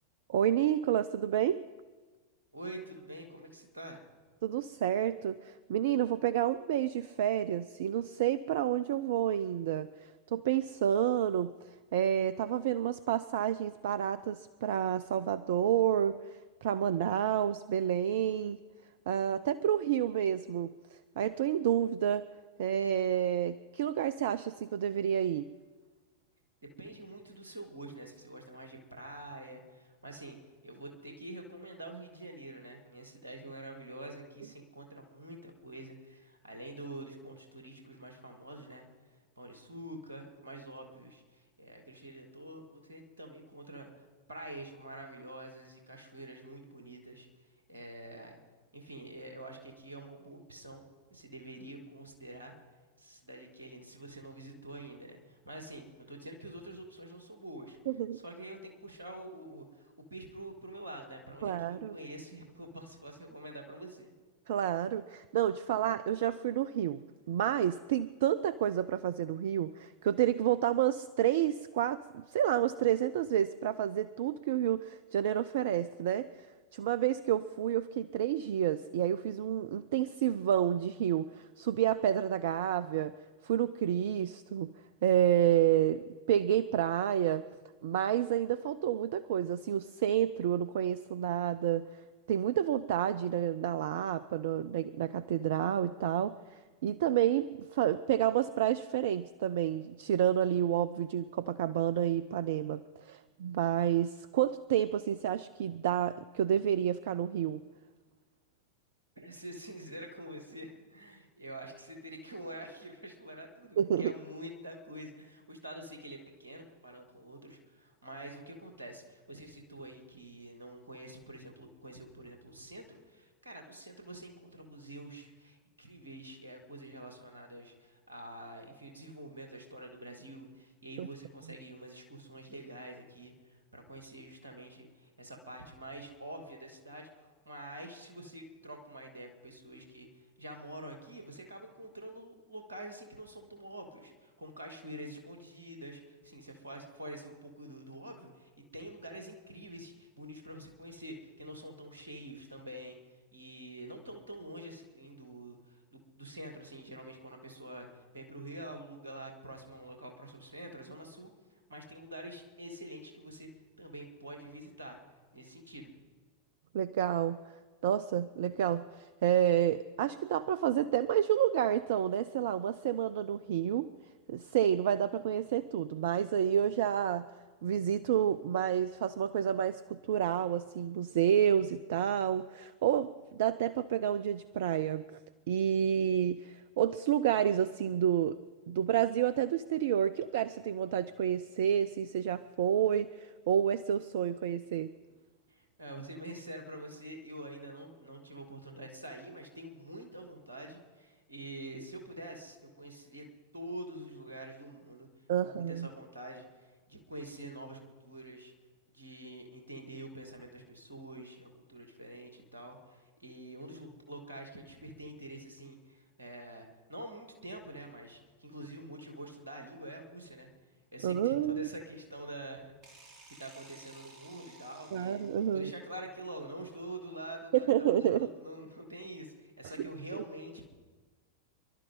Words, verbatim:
Oi, Nicolas, tudo bem? Oi, tudo bem? Como é que você tá? Tudo certo. Menino, eu vou pegar um mês de férias e não sei para onde eu vou ainda. Tô pensando, é, tava vendo umas passagens baratas para Salvador, para Manaus, Belém, ah, até para o Rio mesmo. Aí eu tô em dúvida, é, que lugar você acha assim que eu deveria ir? Depende muito do seu gosto, né? Se você gosta mais de praia. Mas assim, eu vou ter que recomendar o Rio de Janeiro, né? Minha cidade maravilhosa, aqui se encontra muita coisa. Além do- dos pontos turísticos mais famosos, né? Pão de Açúcar, mais óbvios. É, Cristo Redentor, você também encontra praias maravilhosas e cachoeiras muito bonitas. É, enfim, é, eu acho que aqui é uma boa opção. Você deveria considerar essa cidade aqui, se você não visitou ainda, né? Mas assim, não estou dizendo que as outras opções não são boas. Só que aí eu tenho que puxar o, o peixe pro, pro meu lado, né? Para onde é que eu Claro. conheço e que eu posso, posso recomendar para você. Claro. Não, te falar, eu já fui no Rio, mas tem tanta coisa para fazer no Rio que eu teria que voltar umas três, quatro, sei lá, umas trezentas vezes para fazer tudo que o Rio de Janeiro oferece, né? Tinha uma vez que eu fui, eu fiquei três dias e aí eu fiz um intensivão de Rio. Subi a Pedra da Gávea, fui no Cristo, é, peguei praia, mas ainda faltou muita coisa. Assim, o centro eu não conheço nada. Tem muita vontade na, na Lapa, no- na, na Catedral e tal. E também fa- pegar umas praias diferentes também, tirando ali o óbvio de Copacabana e Ipanema. Mas quanto tempo assim você acha que dá que eu deveria ficar no Rio? Pra ser sincero com você, eu acho que você teria que morar aqui para explorar tudo, porque é muita coisa. O estado eu sei que ele é pequeno comparado com outros, mas o que acontece? Você citou aí que não conhece, por exemplo, conheceu, por exemplo, o centro. Cara, no centro você encontra museus incríveis, é, coisas relacionadas a, enfim, o desenvolvimento da história do Brasil, e aí você consegue ir umas excursões legais aqui para conhecer justamente essa parte mais óbvia da cidade. Mas se você troca uma ideia com pessoas que já moram aqui, você acaba encontrando locais assim que não são tão óbvios, como cachoeiras escondidas. Sim, você foge, foge assim um pouco do, do óbvio e tem lugares incríveis, bonitos para você conhecer, que não são tão cheios também e não tão tão longe assim do, do, do centro. Assim, geralmente quando a pessoa vem para o Rio, ela aluga lá próximo, um local próximo do centro, é Zona Sul, mas tem lugares excelentes que você também pode visitar nesse sentido. Legal. Nossa, legal. É, acho que dá para fazer até mais de um lugar, então, né? Sei lá, uma semana no Rio. Sei, não vai dar para conhecer tudo, mas aí eu já visito mais, faço uma coisa mais cultural, assim, museus e tal. Ou dá até para pegar um dia de praia. E outros lugares, assim, do, do Brasil até do exterior. Que lugares você tem vontade de conhecer? Se você já foi, ou é seu sonho conhecer? É, vou ser bem sincero pra você, eu ainda não, não tive a oportunidade de sair, mas tenho muita vontade. E se eu pudesse, eu conheceria todos os lugares do mundo. Tenho muita essa Aham. vontade de conhecer novas culturas, de entender o pensamento das pessoas, uma cultura diferente e tal. E um dos lo- locais que eu despertei interesse, assim, é, não há muito tempo, né, mas que inclusive me motivou a estudar a língua é a Rússia, né? Eu sei que tem toda essa Aham. questão da, que está acontecendo no mundo e tal. Claro, E vou deixar aham. claro aqui logo, não estou do lado da, da Rússia, não, não, não tem isso. É só que eu realmente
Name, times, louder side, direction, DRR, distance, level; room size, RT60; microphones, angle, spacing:
voice 1, 0.3-1.7 4.4-18.6 19.1-20.7 21.2-22.3 22.6-25.5 57.9-58.2 61.4-62.0 64.5-76.5 76.7-83.1 83.4-84.7 85.0-87.4 87.8-91.9 92.3-107.6 113.8-114.1 131.0-131.1 166.7-167.4 167.8-173.9 174.3-177.3 177.6-185.0 185.5-194.9 205.3-205.9 221.0-221.7 224.9-225.7 227.5-228.3 230.1-230.2, right 10 dB, 55° right, 16 dB, 0.4 m, -29 dB
voice 2, 2.5-4.0 26.6-30.4 30.6-38.9 39.4-47.3 47.7-48.4 48.7-50.8 51.1-52.5 53.0-57.8 58.1-64.1 109.2-153.0 153.3-161.3 161.7-163.5 163.8-165.0 165.3-165.9 195.5-203.2 203.5-205.1 205.4-208.5 208.9-220.5 220.9-225.2 225.5-230.6, right 1 dB, 75° right, 3 dB, 2.5 m, -46 dB
sound 1, 222.8-225.7, right 3 dB, 35° right, 2.9 m, -56 dB
27.0 x 12.0 x 3.8 m, 1.4 s
figure-of-eight pair, 90°, 0 cm